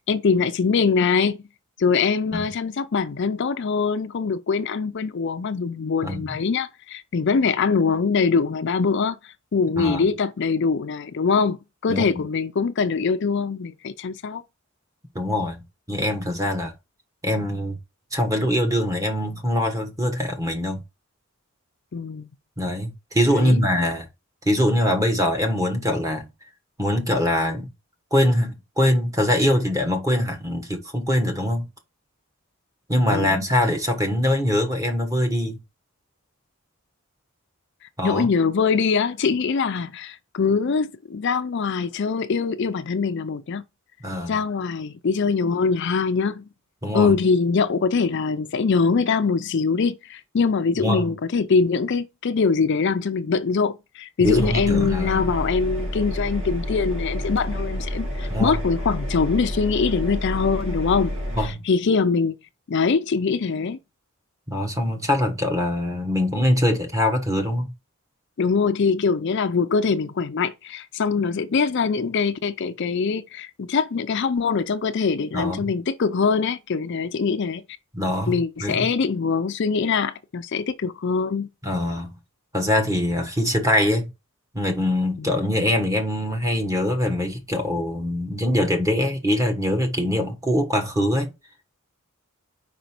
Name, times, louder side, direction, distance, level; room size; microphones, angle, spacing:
voice 1, 0.1-1.4 1.8-11.6 11.8-14.4 21.9-22.3 23.3-23.6 33.1-33.4 38.0-43.6 44.3-46.4 46.9-61.1 61.4-62.3 62.7-63.8 68.4-77.6 78.3-81.5 85.2-85.3, left 5 dB, 55° left, 0.4 m, -23 dB
voice 2, 9.8-10.1 11.9-12.1 15.1-15.6 15.9-16.7 17.2-17.8 18.1-20.8 22.6-24.1 24.4-26.3 26.8-27.7 28.1-31.7 32.9-35.6 38.0-38.3 44.0-44.4 46.8-47.2 50.8-51.1 54.2-55.3 58.3-58.6 61.3-61.6 64.5-67.7 75.3-75.7 77.9-78.9 81.6-82.1 82.5-84.1 84.5-91.3, left 1 dB, 15° right, 1.3 m, -23 dB
Engine, 54.2-61.5, equal, 75° right, 2.0 m, -29 dB
5.2 x 4.9 x 4.4 m
head